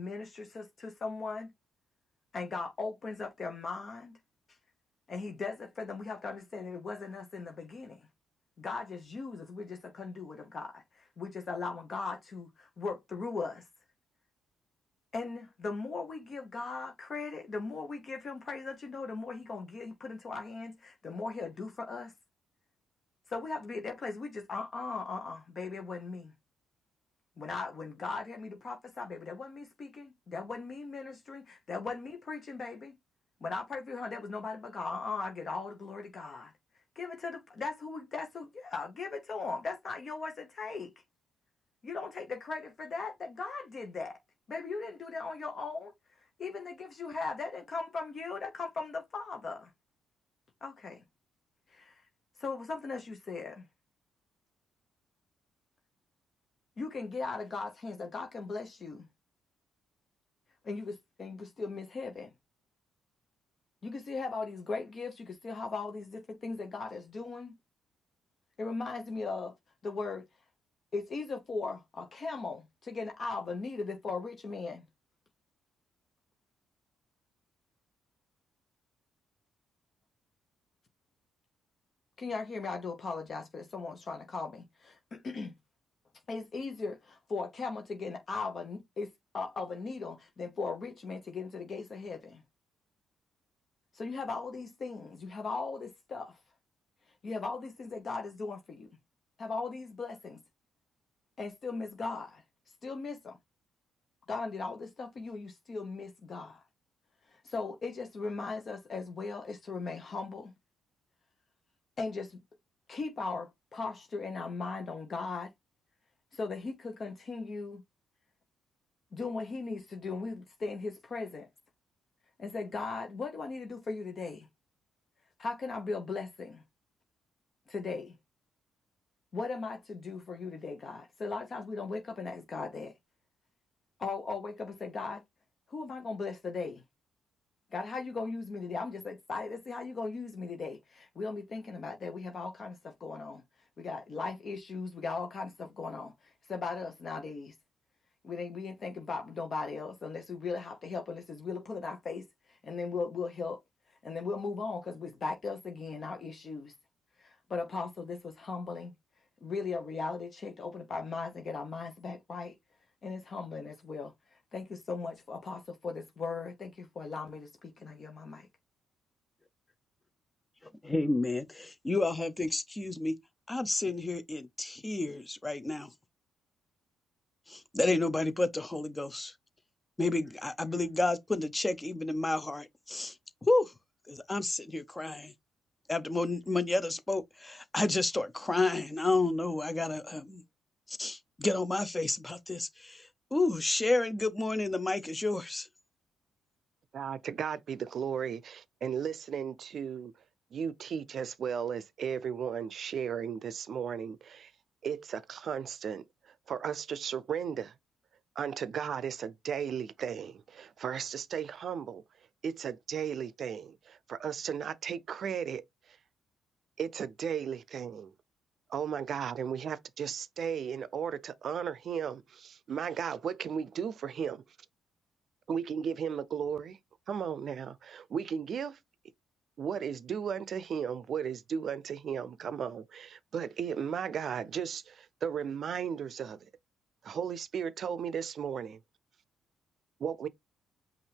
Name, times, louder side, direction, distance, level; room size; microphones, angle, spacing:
voice 1, 0.0-1.5 2.3-4.1 5.1-8.1 8.6-13.6 15.1-22.1 23.3-26.3 27.4-32.9 33.4-36.5 36.9-40.9 41.8-44.2 44.5-45.9 46.4-49.7 50.6-51.0 51.7-52.0 52.4-53.7 56.8-59.1 60.6-62.3 63.8-67.5 68.6-69.5 69.8-70.2 70.9-74.9 82.2-85.5 86.3-92.4 93.9-96.4 97.2-98.9 99.4-100.4 101.4-102.4 102.8-103.4 104.3-106.6 107.3-110.5 112.0-112.4 112.9-115.5 116.3-117.8 119.1-121.5 122.4-124.5 125.4-126.6 127.7-128.2 129.3-132.9 134.0-135.2 135.7-136.8 137.7-143.4 143.8-147.5 148.2-153.6 154.0-156.7 157.2-158.9 159.4-162.5 163.0-168.5, left 4 dB, 45° left, 1.0 m, -38 dB
voice 2, 170.8-173.1 173.5-175.9 177.5-179.3 180.0-183.1 183.4-183.7 184.1-185.3 185.9-190.4 190.9-195.7, left 2 dB, 20° left, 0.7 m, -31 dB
voice 3, 196.9-200.1 200.5-204.5 204.8-207.7 208.4-212.0 212.4-216.0 216.8-218.1 218.7-224.4 225.5-226.8 227.1-228.8 229.6-236.5 237.0-238.8 240.0-240.3, right 7 dB, 60° right, 0.5 m, -35 dB
5.4 x 2.6 x 3.4 m
cardioid pair, 90°, 0 cm